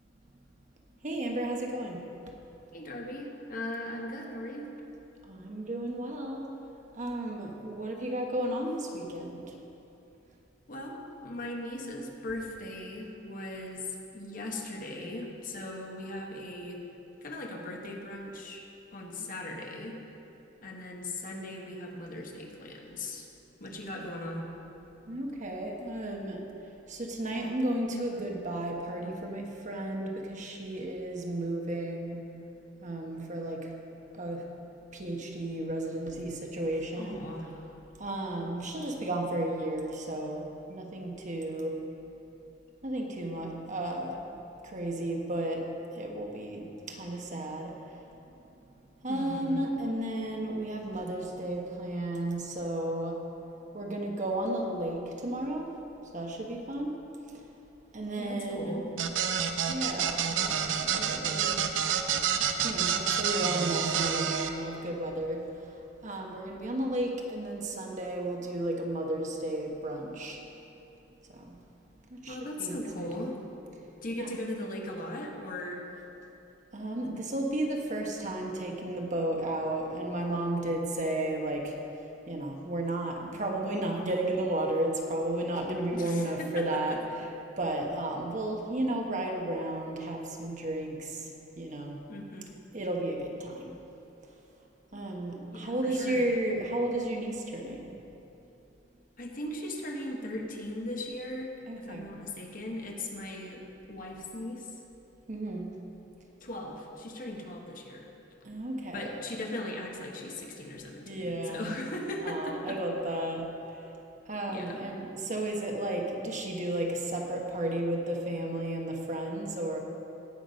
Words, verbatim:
Hey Amber, how's it going? Hey Darby, uh, I'm good. How are you? I'm doing well. Um, what have you got going on this weekend? Well, my niece's birthday was yesterday, so we have a kind of like a birthday brunch on Saturday, and then Sunday we have Mother's Day plans. What you got going on? Okay. Um, so tonight I'm going to a goodbye party for my friend because she is moving um, for like a PhD residency situation. Um, she'll just be gone for a year, so nothing too, nothing too much uh, crazy, but it will be kind of sad. Um, and then we have Mother's Day planned, so we're gonna go on the lake tomorrow, so that should be fun. And then, yeah, hmm, good weather. Um, we're gonna be on the lake, and then Sunday we'll do like a Mother's Day brunch. So, that should oh, that's be so exciting. Cool. Do you get to go to the lake a lot, or? Um, this will be the first time taking the boat out, and my mom did say, like, you know, we're not, probably not getting in the water, it's probably not going to be warm enough for that, but um, we'll, you know, ride around, have some drinks, you know, mm-hmm. It'll be a good time. Um, how old is your, how old is your niece turning? I think she's turning thirteen this year, okay. If I'm not mistaken. It's my wife's niece. Mm-hmm. twelve. She's turning twelve this year. Okay. But she definitely acts like she's sixteen or seventeen. Yeah. So. uh, I love that. Um, yeah. And so is it like, does she do like a separate party with the family and the friends, or?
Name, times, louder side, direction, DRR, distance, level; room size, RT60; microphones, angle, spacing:
voice 1, 1.0-2.0 5.3-6.4 7.0-9.5 25.1-26.4 26.9-32.2 32.8-33.6 34.1-34.4 34.9-37.2 38.0-40.4 40.7-41.8 42.8-44.2 44.7-45.6 46.0-46.7 47.0-47.7 49.0-53.2 53.7-55.7 56.1-56.9 57.9-58.8 59.7-61.6 62.6-65.4 66.0-70.4 71.4-71.5 72.2-73.1 74.2-74.3 76.7-81.7 82.3-91.0 91.6-92.0 92.7-93.7 94.9-97.9 101.7-102.1 105.3-105.7 108.4-109.2 111.0-111.7 112.2-113.4 114.3-119.8, right 1 dB, 40° right, 1 dB, 1.2 m, -33 dB
voice 2, 2.7-4.7 10.7-16.8 17.2-18.6 18.9-20.0 20.6-23.3 23.6-24.5 37.0-37.7 49.1-49.6 58.2-58.9 72.3-73.5 74.0-75.8 85.9-87.0 92.1-92.6 95.3-96.2 99.2-104.7 106.4-108.1 108.9-112.8 114.5-114.8, left 1 dB, 45° left, 0 dB, 1.3 m, -38 dB
sound 1, 59.0-64.5, right 7 dB, 85° right, 0.7 m, -28 dB
17.5 x 6.1 x 5.2 m, 2.9 s
head